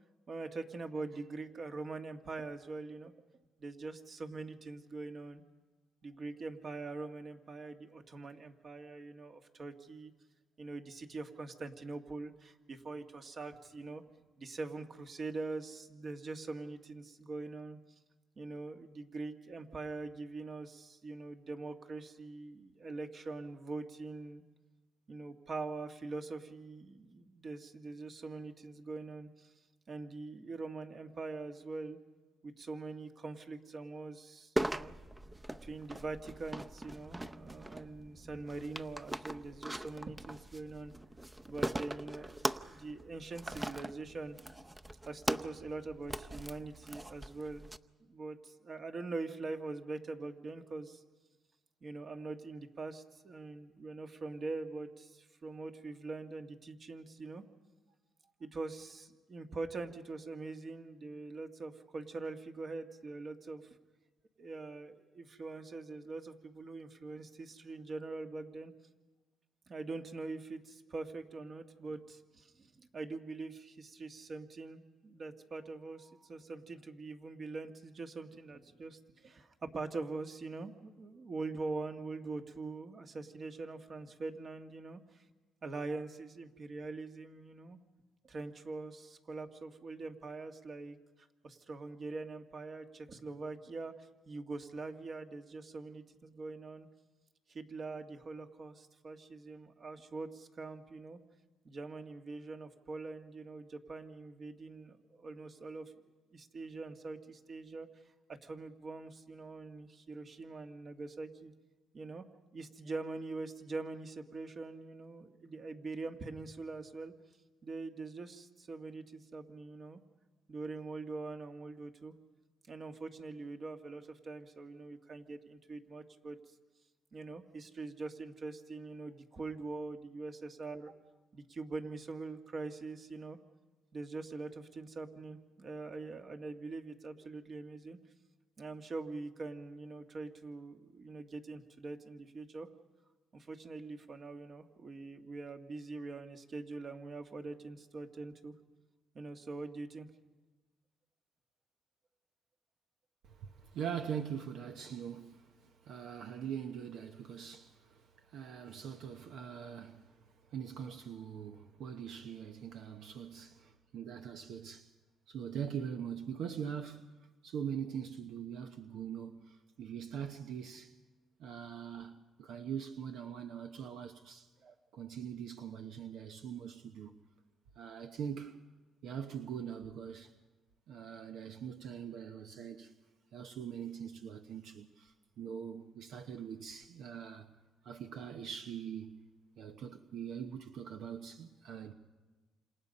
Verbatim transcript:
When we're talking about the Greek and Roman Empire as well, you know, there's just so many things going on. The Greek Empire, Roman Empire, the Ottoman Empire, you know, of Turkey, you know, the city of Constantinople before it was sacked, you know, the Seven Crusaders. There's just so many things going on. You know, the Greek Empire giving us, you know, democracy, election, voting, you know, power, philosophy. There's there's just so many things going on, and the Roman Empire as well, with so many conflicts and wars, you know, between the Vatican's, you know, uh, and San Marino as well. There's just so many things going on, but then you know, the ancient civilization has taught us a lot about humanity as well. But I, I don't know if life was better back then because you know I'm not in the past and we're not from there, but from what we've learned and the teachings, you know, it was important, it was amazing. There were lots of cultural figureheads, there were lots of uh, influencers, there's lots of people who influenced history in general back then. I don't know if it's perfect or not, but I do believe history is something that's part of us. It's not something to be even be learned. It's just something that's just a part of us, you know. World War One, World War Two, assassination of Franz Ferdinand, you know, alliances, imperialism, you know, trench wars, collapse of old empires like Austro-Hungarian Empire, Czechoslovakia, Yugoslavia. There's just so many things going on. Hitler, the Holocaust, fascism, Auschwitz camp, you know, German invasion of Poland, you know, Japan invading almost all of East Asia and Southeast Asia, atomic bombs, you know, in Hiroshima and Nagasaki, you know, East Germany, West Germany separation, you know, the Iberian Peninsula as well. There, there's just so many things happening, you know, during World War One and World War Two. And unfortunately, we don't have a lot of time, so you know we can't get into it much. But you know, history is just interesting. You know, the Cold War, the U S S R, the Cuban Missile Crisis. You know, there's just a lot of things happening, uh, I, and I believe it's absolutely amazing. I'm sure we can, you know, try to, you know, get into that in the future. Unfortunately, for now, you know, we we are busy, we are on a schedule, and we have other things to attend to. You know, so what do you think? Yeah, thank you for that. You know, uh, I really enjoyed that because um, sort of uh, when it comes to world history, I think I'm sort in that aspect. So thank you very much because we have so many things to do. We have to go. You know, if you start this, uh, you can use more than one hour, two hours to s- continue this conversation. There is so much to do. Uh, I think we have to go now because uh, there is no time by our side. We have so many things to attend to. You know, we started with uh, Africa history. We are, talk, we are able to talk about uh,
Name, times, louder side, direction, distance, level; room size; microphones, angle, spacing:
voice 1, 0.3-3.1 3.6-5.4 6.0-10.1 10.6-14.0 14.4-17.8 18.4-24.4 25.1-29.5 29.9-32.0 32.4-34.9 35.5-40.9 41.5-44.4 45.1-47.6 48.0-51.0 51.8-57.4 58.4-63.7 64.4-68.7 69.7-85.2 85.6-87.8 88.2-91.0 91.4-96.9 97.5-101.2 101.6-105.9 106.3-107.9 108.3-111.5 111.9-112.2 112.5-117.1 117.6-120.0 120.5-122.1 122.7-126.4 127.1-130.9 131.3-133.4 133.9-138.0 138.6-142.7 143.3-148.5 149.1-150.1 174.6-174.7, right 3 dB, 45° right, 2.0 m, -43 dB
sound 1, 34.6-47.8, right 1 dB, 15° right, 0.8 m, -41 dB
voice 2, 153.3-160.2 160.5-164.9 165.3-170.9 171.4-172.1 172.4-174.5 174.9-177.1 177.8-178.7 179.0-180.3 180.9-182.9 183.3-187.5 187.8-189.2 189.6-191.9, right 8 dB, 75° right, 1.0 m, -42 dB
29.0 x 27.0 x 5.5 m
cardioid pair, 90°, 0 cm